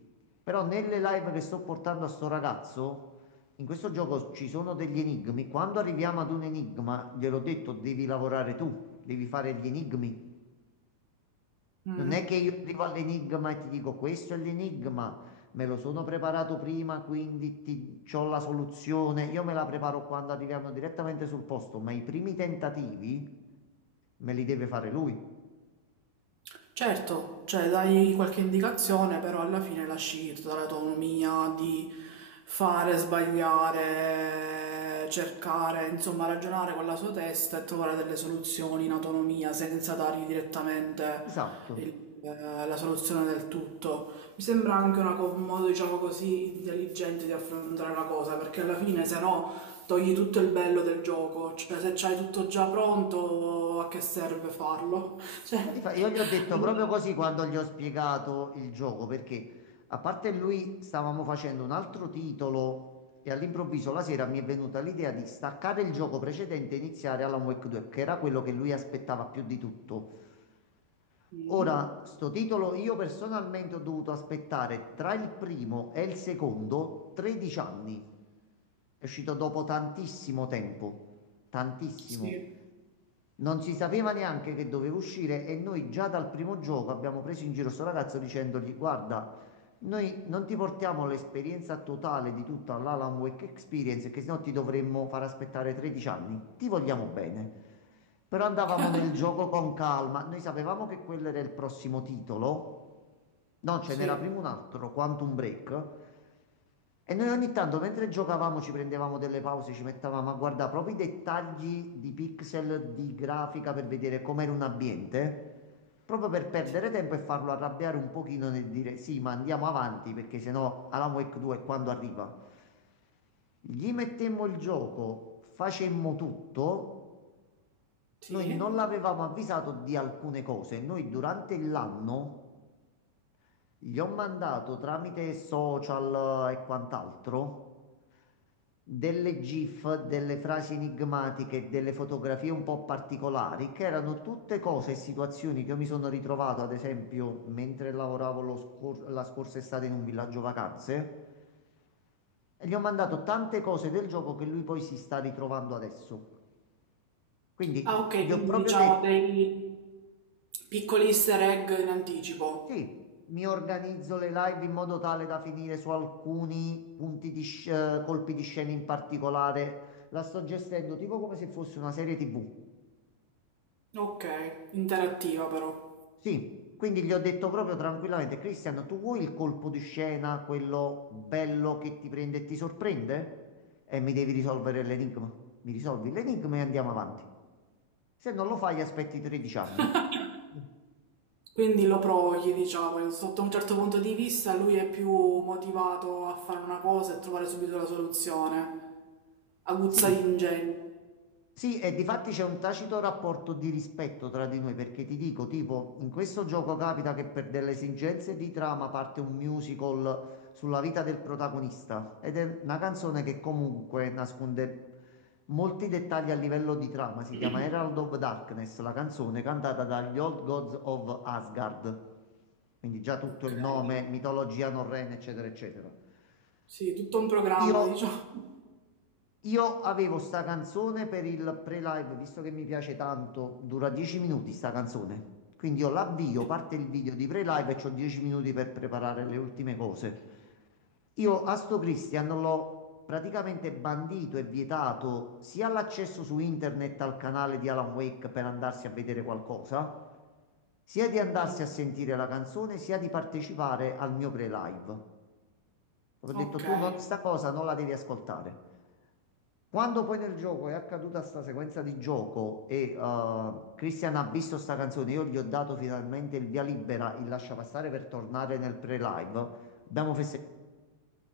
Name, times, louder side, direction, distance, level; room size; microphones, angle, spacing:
voice 1, 0.5-3.0 3.6-8.8 9.1-10.2 12.0-15.1 15.5-23.2 24.2-25.2 41.3-41.8 55.8-59.4 59.9-62.8 63.3-70.0 71.5-71.9 72.2-76.9 77.2-78.0 79.0-80.9 81.5-82.4 83.4-89.3 89.8-97.5 98.3-102.6 103.6-105.9 107.1-115.3 116.1-122.3 123.7-125.2 125.6-126.8 128.3-132.3 133.8-137.5 138.9-151.1 152.6-156.2 157.6-157.9 158.2-158.9 162.7-162.9 163.3-169.7 170.1-172.5 176.2-176.4 176.8-183.3 183.9-185.3 185.6-187.2 188.2-189.8 199.9-200.1 201.6-210.2 210.6-214.7 215.5-222.0 222.8-225.9 227.6-227.9 229.4-235.2 235.6-240.2 241.2-242.7 243.1-249.9 250.9-255.0 256.2-258.5 259.7-269.5 269.9-270.4, left 8 dB, 75° left, 1.8 m, -32 dB
voice 2, 11.9-12.2 26.8-41.4 41.8-41.9 42.2-55.8 56.2-56.8 71.3-71.7 82.1-82.5 98.8-99.2 104.0-104.2 128.2-128.7 157.9-159.8 160.7-162.7 173.9-175.9 189.8-190.4 191.6-198.8 199.7-200.7 217.3-217.7 223.6-223.8 226.7-228.5 256.3-256.9, right 7 dB, 70° right, 1.8 m, -29 dB
29.5 x 12.5 x 3.1 m
omnidirectional pair, 4.2 m